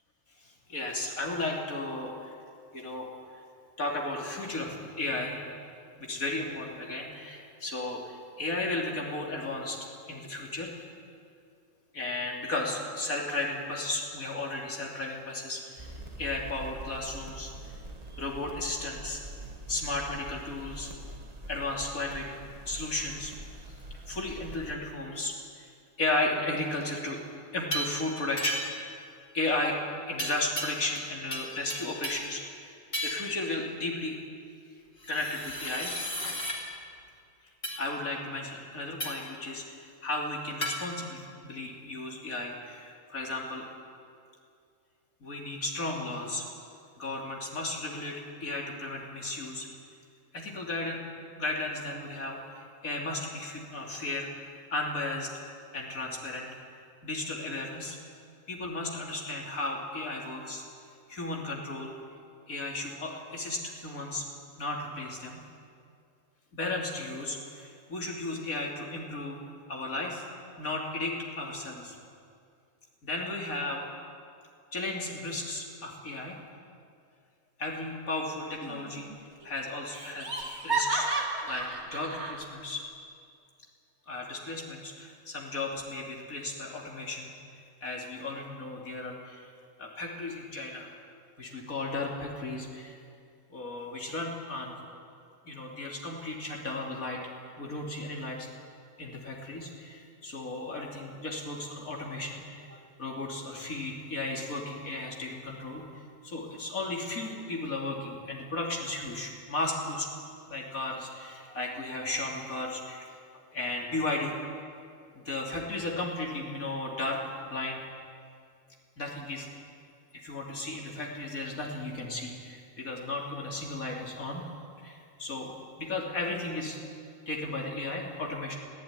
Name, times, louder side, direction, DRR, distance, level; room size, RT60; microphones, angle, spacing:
voice 1, 0.4-2.3 2.7-3.1 3.8-5.4 6.0-10.7 11.9-15.9 16.2-17.5 18.1-19.2 19.7-20.9 21.5-22.3 22.6-23.3 23.7-23.8 24.1-25.7 26.0-27.2 27.5-28.9 29.3-29.8 30.1-34.2 35.1-35.9 37.8-43.7 45.2-46.5 47.0-49.7 50.3-51.0 51.4-55.3 55.7-56.5 57.0-58.0 58.5-60.6 61.1-61.9 62.5-64.2 64.6-65.4 66.5-69.4 69.7-70.3 70.6-72.0 73.0-73.9 74.7-76.4 77.6-79.1 79.4-80.3 80.6-81.1 81.5-82.8 84.1-87.3 87.8-89.5 89.8-90.9 91.4-93.0 93.5-94.8 95.5-97.2 97.6-98.5 99.0-110.1 110.5-113.1 113.5-114.4 115.1-117.8 119.0-119.5 120.2-124.5 124.8-126.8 127.3-128.6, left 2 dB, 85° left, -1 dB, 3.4 m, -34 dB
sound 1, 15.8-24.7, right 1 dB, 30° right, 1.6 m, -44 dB
sound 2, 27.7-28.0 28.4-28.9 30.2-31.1 31.3-32.3 32.9-33.3 35.0-36.6 37.6-37.8 39.0-39.3 40.6-40.8, equal, 50° left, 3.8 m, -34 dB
Laughter, 78.6-79.2 79.4-79.5 79.9-82.4, right 2 dB, 50° right, 2.9 m, -32 dB
21.5 x 16.0 x 9.6 m, 2.3 s
omnidirectional pair, 1.4 m